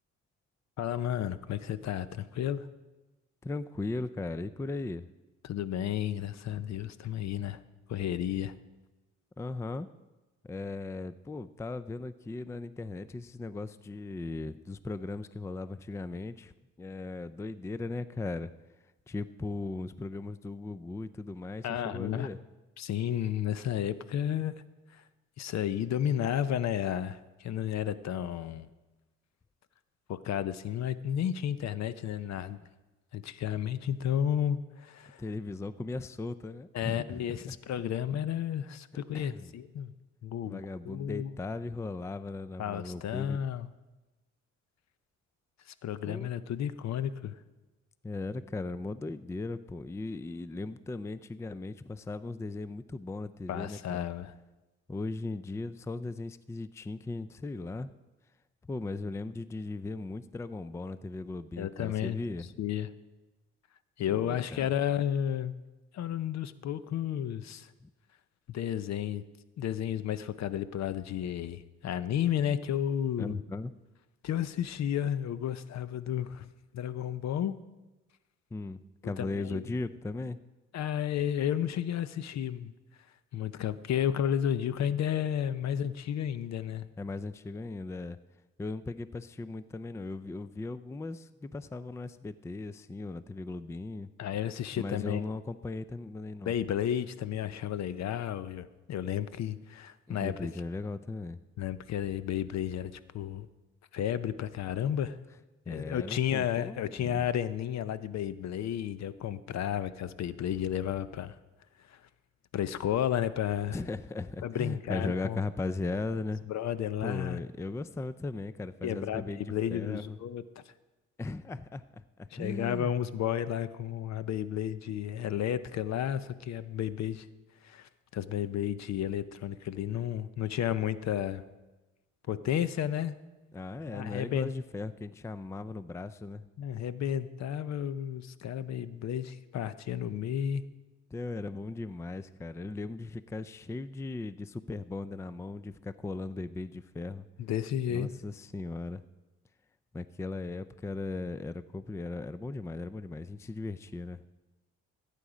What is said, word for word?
Fala, mano, como é que você tá? Tranquilo? Tranquilo, cara. E por aí? Tudo bem, graças a Deus, tamo aí na correria. Aham. É, pô, tava vendo aqui na internet esses negócios de, dos programas que rolavam antigamente. É, doideira, né, cara? Tipo, os programas do Gugu e tudo mais. Você Ah, chegou a ver? sim, nessa época isso aí dominava, né? a- Que não era tão focado assim, não é- nem tinha internet, né? Nada. Antigamente, então, Televisão comia solta, né? é, e esses programas eram super conhecidos. Vagabundo Gugu, deitava e rolava na, na, na Globoplay. Faustão, esses programas Pô, eram tudo icônico. era, cara, era mó doideira, pô. E, e lembro também, antigamente, passavam uns desenhos muito bons na T V, né, cara? Passava. Hoje em dia, só os desenhos esquisitinhos que a gente, sei lá. Pô, mas eu lembro de, de, de ver muito Dragon Ball na T V Globinho, Eu cara. Você também via? assistia. Eu Pô, acho que cara. era, era um dos poucos desenhos, desenhos mais focados ali pro lado de anime, né? Que eu, Aham. que eu assistia. Eu gostava do Dragon Ball. Hum. Eu Cavaleiro também. Zodíaco também? Ah, eu não cheguei a assistir muito, ca- porque o Cavaleiro do Zodíaco ainda é mais antigo ainda, né? É mais antigo ainda. É. Eu não peguei pra assistir muito também, não. Eu vi, eu vi algumas que passavam no S B T, assim, ou na T V Globinho. Aí eu assistia Mas eu não também acompanhei também, não. Beyblade, também eu achava legal. Eu, eu lembro que na época Beyblade era legal também. né? Porque a Beyblade era tipo febre pra caramba. Eu Era, pô. tinha, eu tinha a areninha lá de Beyblade, eu comprava aquelas Beyblade e levava pra, pra escola, né? Pra, pra Pra brincar jogar com a com rapaziada, os né? brother Pô, lá, eu gostava também, cara. Fazer as quebrar a bebês de Beyblade dos ferro. outros. Chegava uns boys lá com a Beyblade elétrica lá, só que a Beyblade, as Beyblade eletrônicas ali não, não tinha muita potência, né? Ah, é, não era igual as de ferro que a gente amava no braço, né? Arrebentava os caras Beyblade que partia no meio. Então, era bom demais, cara. Eu lembro de ficar cheio de, de Super Bonder na mão, de ficar colando bebê de ferro. Desse jeito. Nossa senhora. Naquela época era, era, compli- era, era bom demais, era bom demais. A gente se divertia, né?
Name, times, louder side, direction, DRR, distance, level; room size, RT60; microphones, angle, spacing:
voice 1, 0.8-2.7 5.4-7.6 7.9-8.5 21.6-22.3 22.8-24.5 24.9-25.0 25.4-28.7 30.1-32.6 33.1-35.2 36.7-39.9 40.2-41.4 42.6-43.7 45.7-47.4 53.5-54.3 61.6-62.2 62.6-62.9 64.0-65.5 65.9-67.7 68.5-69.2 69.6-73.4 74.2-76.5 76.7-77.6 79.2-79.7 80.7-82.7 83.3-86.9 94.2-95.2 96.5-100.3 101.6-103.5 103.9-105.2 105.7-111.4 111.9-112.0 112.5-113.8 114.4-115.4 116.5-117.4 118.8-120.4 122.3-127.3 127.6-131.4 132.3-133.1 133.9-134.5 136.6-140.6 147.4-148.1, left 10 dB, 60° left, 15 dB, 0.7 m, -32 dB
voice 2, 3.4-5.0 9.4-9.9 10.4-16.5 16.8-18.5 19.1-22.4 35.2-37.6 39.1-39.5 40.5-43.4 46.1-46.3 48.0-54.0 54.9-57.9 58.7-62.4 64.1-64.7 67.8-67.9 73.2-73.7 78.5-80.4 87.0-88.2 88.6-94.1 94.8-96.5 100.1-101.4 105.7-107.3 113.7-116.5 117.0-120.2 121.2-122.9 133.5-136.5 141.1-147.3 147.9-149.0 149.9-154.2, left 3 dB, 10° left, 15 dB, 0.4 m, -38 dB
15.5 x 8.4 x 5.0 m, 1.1 s
cardioid pair, 90°, 30 cm